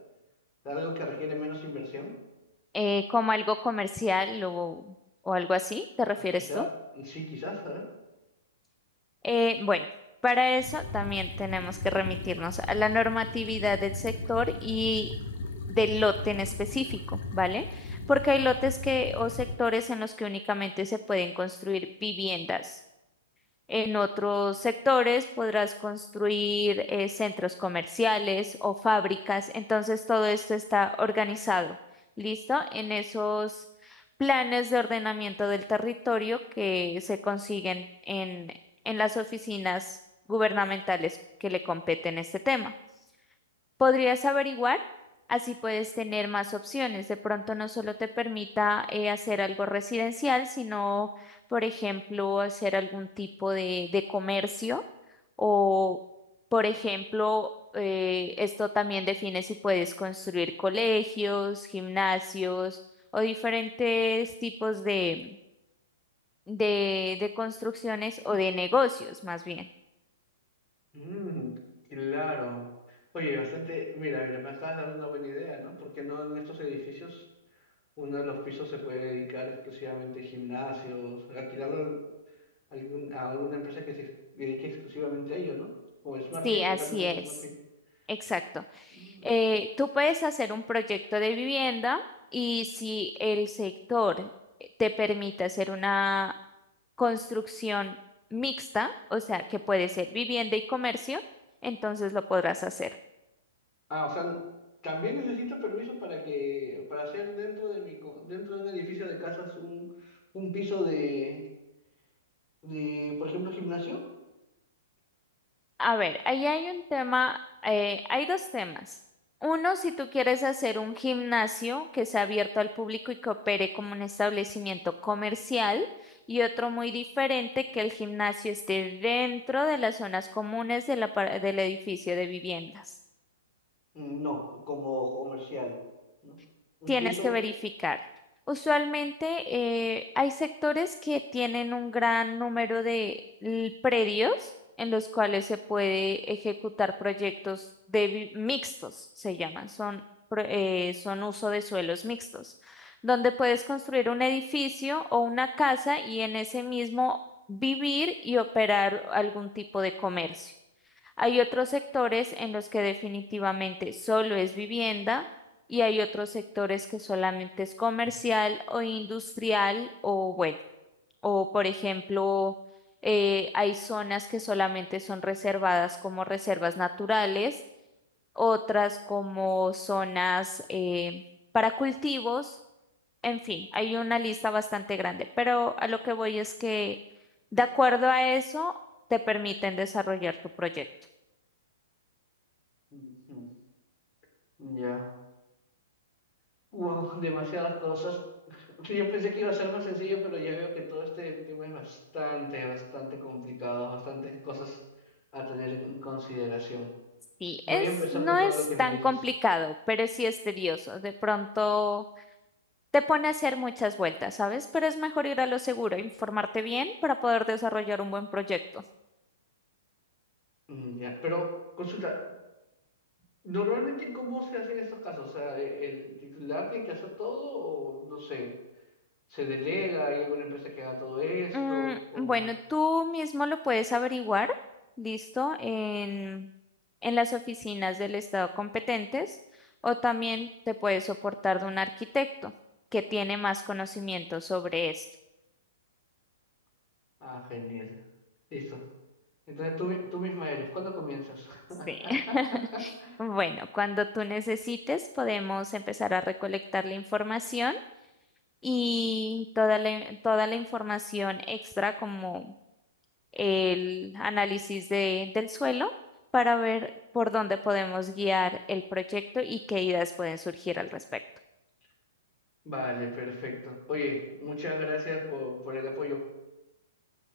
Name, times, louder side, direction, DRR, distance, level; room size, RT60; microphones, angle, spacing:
voice 1, 0.6-2.1 6.4-6.7 6.9-7.8 70.9-71.5 71.9-77.2 78.0-82.0 82.7-85.7 86.0-87.5 88.9-89.3 103.9-104.4 104.8-111.4 112.6-114.0 133.9-134.4 134.7-135.8 136.2-136.4 136.8-137.3 192.9-193.4 194.6-195.1 196.7-198.2 198.5-204.8 205.3-206.9 207.7-209.0 220.7-221.5 221.8-222.2 223.4-228.5 229.3-232.5 247.2-248.0 248.5-248.8 249.5-252.3 252.7-253.2 272.6-276.2, left 2 dB, 30° left, 0 dB, 3.2 m, -34 dB
voice 2, 2.7-4.8 5.3-6.7 9.2-9.9 10.2-15.1 15.7-22.8 23.7-31.8 32.2-38.5 38.8-40.0 40.3-42.7 43.8-44.8 45.3-54.8 55.4-56.0 56.5-62.8 63.1-65.3 66.5-69.7 86.4-87.2 88.1-92.0 92.3-94.3 94.8-96.3 97.0-98.0 98.3-101.2 101.6-102.9 115.8-119.0 119.4-132.9 136.9-137.5 137.8-138.1 138.5-144.5 144.8-150.0 150.3-157.2 157.5-160.5 161.2-165.2 165.7-170.5 171.2-172.5 173.0-177.6 178.4-181.2 181.5-182.6 183.2-187.0 187.5-188.7 189.1-190.8 207.4-207.9 208.1-208.5 208.8-212.2 212.9-218.8 231.5-234.6 235.0-236.5 237.0-242.5 242.9-245.1 251.9-252.9 253.2-257.8 258.6-262.5 263.4-265.9 266.3-271.0, left 3 dB, 10° left, 10 dB, 0.3 m, -29 dB
sound 1, 10.6-19.6, left 3 dB, 50° left, 1.1 m, -36 dB
7.9 x 7.8 x 5.4 m, 0.95 s
figure-of-eight pair, 115°, 0 cm